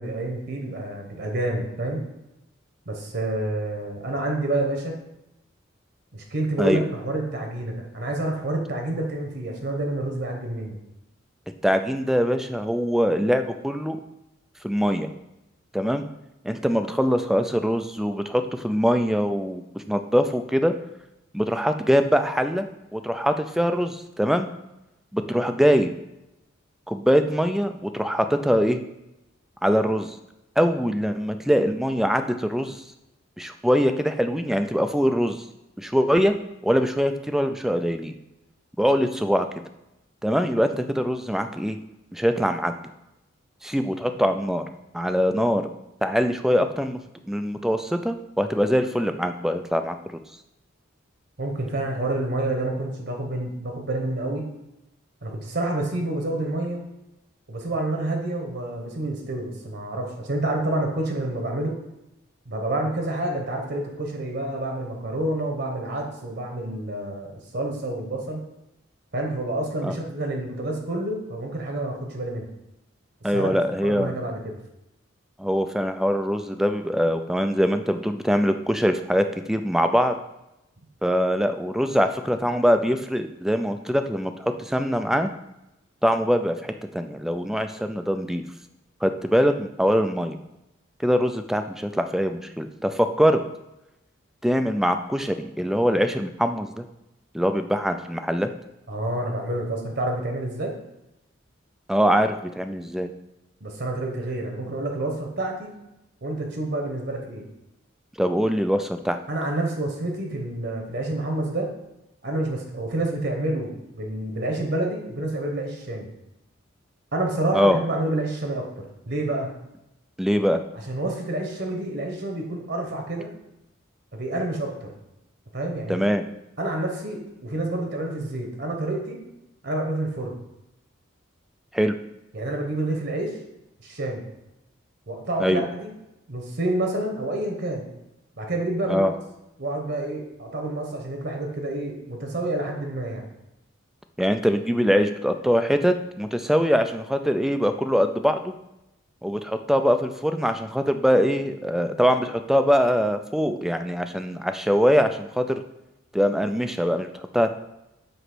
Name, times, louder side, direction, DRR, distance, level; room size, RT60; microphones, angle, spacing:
voice 1, 0.0-2.0 2.9-5.0 6.1-10.8 51.4-54.5 55.2-56.8 57.5-61.8 62.5-68.4 69.1-72.4 73.2-73.5 73.8-74.6 98.9-100.7 103.6-105.7 106.2-107.4 109.3-111.7 112.2-116.1 117.1-119.5 120.9-123.3 124.1-124.9 125.5-126.0 126.6-129.2 129.6-130.4 132.3-133.4 133.8-134.2 135.1-135.9 136.3-137.9 138.4-139.2 139.6-143.3, right 1 dB, 55° right, 2 dB, 1.0 m, -28 dB
voice 2, 11.6-14.0 14.6-15.1 15.7-16.1 16.4-20.7 21.3-22.7 22.9-24.5 25.1-25.9 26.9-28.8 29.6-30.2 30.6-32.8 33.4-35.4 35.8-36.3 36.6-38.1 38.8-39.5 40.2-41.8 42.1-42.7 43.6-44.7 44.9-45.7 46.0-47.0 47.3-50.0 69.8-69.9 73.2-74.2 75.4-80.1 81.0-85.3 86.0-88.4 89.0-90.4 91.0-93.4 94.4-96.8 97.3-98.5 101.9-103.1 108.2-109.2 117.5-117.8 120.2-120.6 125.9-126.2 131.7-132.0 135.4-135.6 138.9-139.1 144.2-148.5 149.2-155.6 156.1-157.5, equal, ahead, 8 dB, 0.3 m, -23 dB
8.0 x 3.0 x 6.1 m, 0.90 s
head